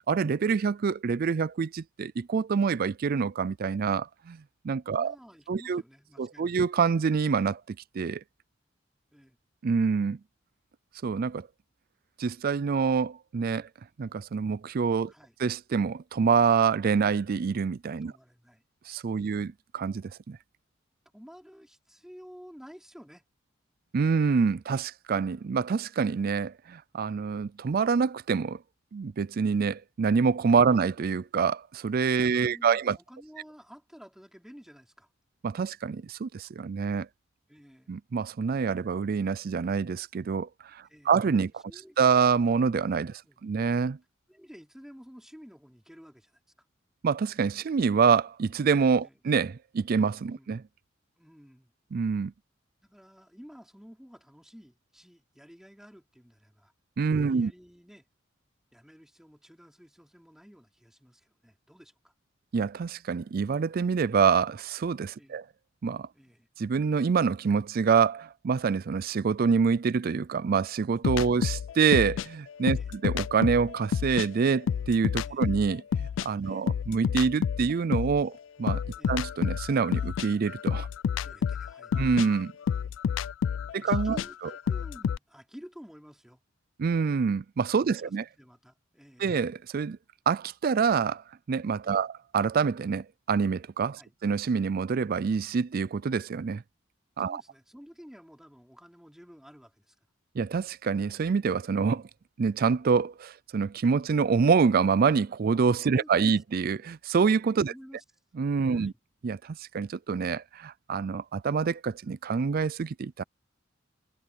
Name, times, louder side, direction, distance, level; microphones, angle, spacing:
voice 1, 0.1-5.1 5.5-5.8 6.2-8.2 9.6-10.2 11.0-11.5 12.2-13.7 14.0-15.1 15.4-18.1 18.9-20.4 23.9-28.6 28.9-33.0 35.4-37.1 37.9-41.6 42.0-44.0 47.0-50.6 51.9-52.3 57.0-57.5 62.5-65.4 65.8-66.1 66.6-78.8 79.1-80.9 82.0-82.5 83.7-84.2 86.8-88.2 89.2-90.0 90.3-96.6 97.2-97.4 100.4-102.1 102.4-107.7 108.4-108.9 109.2-113.2, right 5 dB, 50° right, 0.4 m, -26 dB
voice 2, 4.9-6.5 9.1-9.4 15.0-15.3 18.0-18.6 19.2-19.4 21.1-23.2 30.6-30.8 32.2-35.1 37.5-38.0 40.8-41.2 41.6-42.0 43.2-43.4 44.3-46.4 49.0-49.2 50.3-50.5 51.2-51.7 52.8-56.7 57.1-58.0 58.7-62.1 65.2-65.4 66.1-66.5 71.2-71.4 72.7-73.0 75.2-75.5 76.4-76.7 78.9-79.2 81.1-81.9 83.5-86.4 87.8-89.3 91.8-92.1 94.0-94.2 97.2-100.1 105.8-106.3 107.6-108.0 108.6-109.0, equal, 5° right, 3.2 m, -52 dB
sound 1, 71.0-74.3 74.6-78.2 78.7-85.2, left 7 dB, 75° left, 0.3 m, -29 dB
head